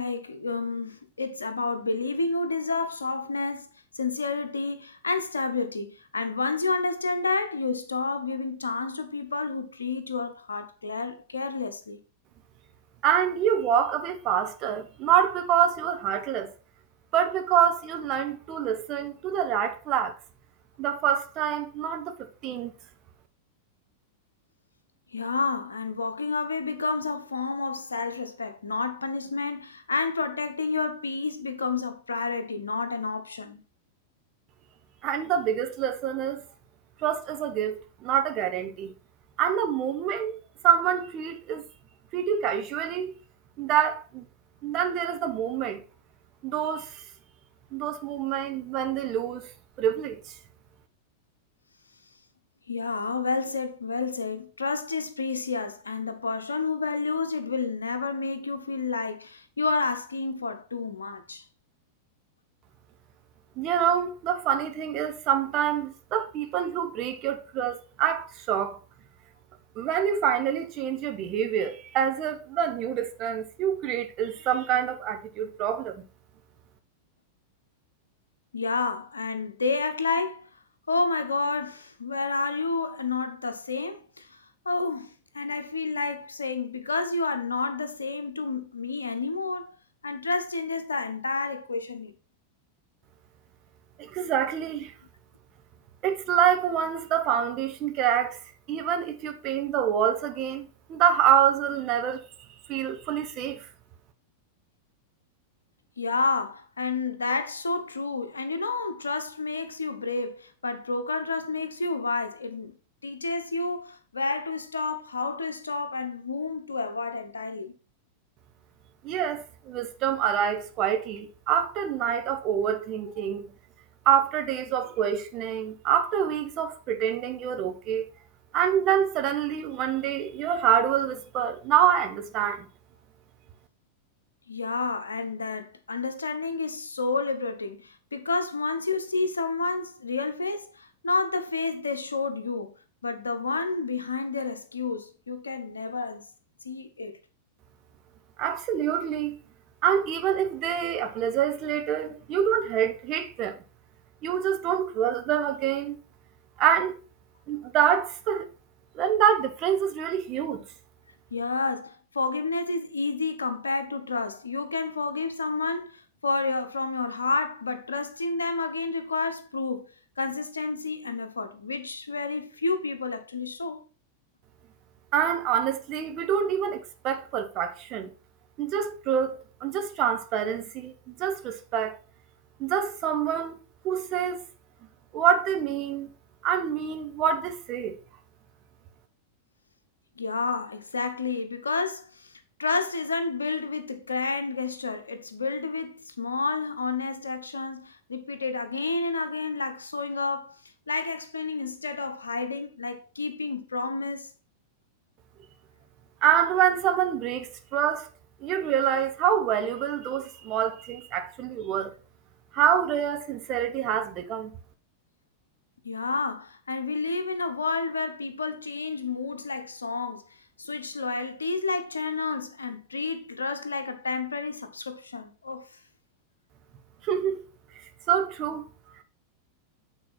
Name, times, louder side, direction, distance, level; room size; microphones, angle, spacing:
voice 1, 0.0-3.7 4.0-12.0 25.1-33.6 52.7-61.4 78.5-80.5 80.9-84.4 84.6-89.8 90.0-92.1 106.0-112.8 113.0-117.8 134.5-142.7 143.0-146.2 146.6-147.2 161.3-169.8 170.2-173.8 190.2-192.3 192.6-200.5 200.9-204.3 215.8-220.2 220.6-225.7, left 4 dB, 75° left, 0.8 m, -30 dB
voice 2, 13.0-16.5 17.1-20.1 20.8-22.7 35.0-36.4 37.0-38.9 39.4-40.4 40.6-41.6 42.1-43.2 43.6-44.3 44.6-45.8 46.4-47.0 47.7-49.5 49.8-50.3 63.6-68.8 69.8-76.0 94.0-94.9 96.0-98.4 98.7-102.2 102.7-103.7 119.0-123.5 124.0-128.1 128.5-132.7 148.4-149.4 149.8-153.6 154.2-156.0 156.6-157.0 157.5-158.5 158.9-160.6 175.1-178.1 178.6-182.0 182.6-183.6 183.8-184.4 185.1-186.1 186.4-188.0 206.2-208.1 208.4-211.9 212.5-214.5 227.0-227.4 228.1-228.6, right 9 dB, 35° right, 1.1 m, -26 dB
8.6 x 4.0 x 4.1 m
figure-of-eight pair, 90°, 0 cm